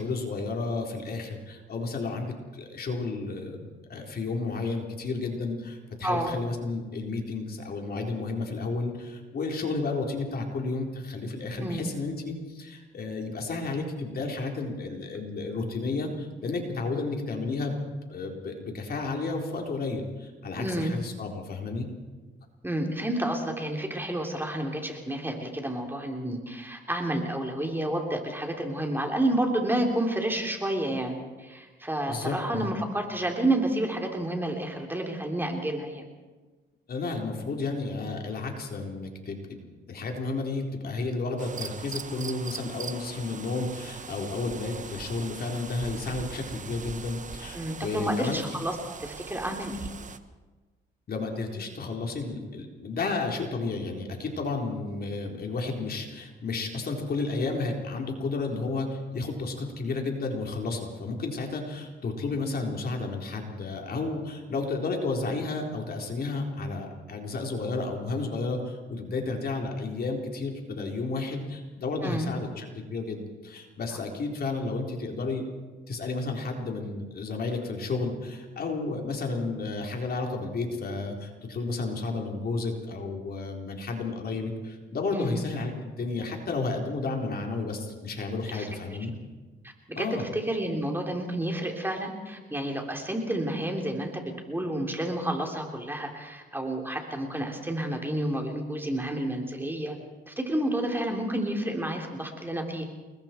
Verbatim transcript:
مشاوير صغيرة في الآخر، أو مثلًا لو عندِك شغل آآ في يوم معيّن كتير جدًا، فتحاولي آه. تخلّي مثلًا الmeetings أو المواعيد المهمة في الأول، والشغل بقى الروتيني بتاع كل يوم تخلّيه في الآخر، بحيث إمم. إن أنتِ آآ يبقى سهل عليكِ تبدئي الحاجات ال ال ال الروتينية، لإنِّك متعوّدة إنِّك تعمليها ب ب بكفاءة عالية وفي وقت قليل، على عكس إمم. الحاجات الصعبة، فاهماني؟ إمم، فهمت قصدك، يعني فكرة حلوة الصراحة أنا ما جاتش في دماغي قبل كده، موضوع إني أعمل أولوية وأبدأ بالحاجات المهمة، على الأقل برضه دماغي تكون فريش شوية يعني. بالضبط فصراحة أنا آه. ما فكّرتش، أنا دايمًا باسيب الحاجات المهمة للآخر، وده اللي بيخلّيني أأجّلها يعني. لأ، المفروض يعني آآ العكس، إنِّك تبقي الحاجات المهمة دي تبقى هي اللي واخدة تركيزِك كلّه، مثلًا أول ما تصحي من النوم أو أول بداية شغل، فعلًا ده هيساعدِك بشكل كبير جدًا. إمم، طب لو ما آآ كمان قدرتش في أخلّصها تفتكر أعمل إيه؟ لو ما قدرتيش تخلّصي ال ال ده شيء طبيعي، يعني أكيد طبعًا م الواحد مش مش أصلًا في كل الأيام هيبقى عنده القدرة إن هو ياخد تاسكات كبيرة جدًا ويخلّصها، فممكن ساعتها تطلبي مثلًا مساعدة من حد، أو لو تقدري توزّعيها أو تقسّميها على أجزاء صغيّرة أو مهام صغيّرة، وتبدئي تاخديها على أيام كتير بدل يوم واحد، ده برضه إمم. هيساعدِك بشكل كبير جدًا. بس صح. أكيد فعلًا لو أنتِ تقدري تسألي مثلًا حد من زمايلِك في الشغل، أو مثلًا حاجة ليها علاقة بالبيت، ف تطلبي مثلًا مساعدة من جوزِك أو من حد من قرايبِك، ده برضه إمم. هيسهّل عليكِ الدنيا، حتى لو هيقدّموا دعم معنوي بس، مش هيعملوا حاجة، فاهماني؟ تفتكر بجد آه، تفتكر إن الموضوع ده ممكن يفرق فعلًا؟ يعني لو قسّمت المهام زي ما أنت بتقول ومش لازم أخلّصها كلّها، أو حتى ممكن أقسّمها ما بيني وما بين جوزي المهام المنزلية، تفتكر الموضوع ده فعلًا ممكن يفرق معايا في الضغط اللي أنا فيه؟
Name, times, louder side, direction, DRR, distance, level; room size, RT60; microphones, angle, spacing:
voice 1, 0.0-17.8 18.1-21.9 32.1-32.7 36.9-39.6 39.9-48.4 51.1-75.4 75.9-89.1 90.0-90.3, left 3 dB, 50° left, 1 dB, 4.1 m, -32 dB
voice 2, 20.6-20.9 22.6-36.0 47.5-49.8 72.0-72.3 85.1-85.4 88.5-88.7 89.6-94.2 94.5-100.0 100.3-102.9, right 1 dB, 10° right, 2 dB, 3.6 m, -30 dB
sound 1, 41.4-50.2, right 6 dB, 40° right, 1.4 m, -41 dB
29.0 x 21.5 x 4.6 m, 1.3 s
cardioid pair, 90°, 20 cm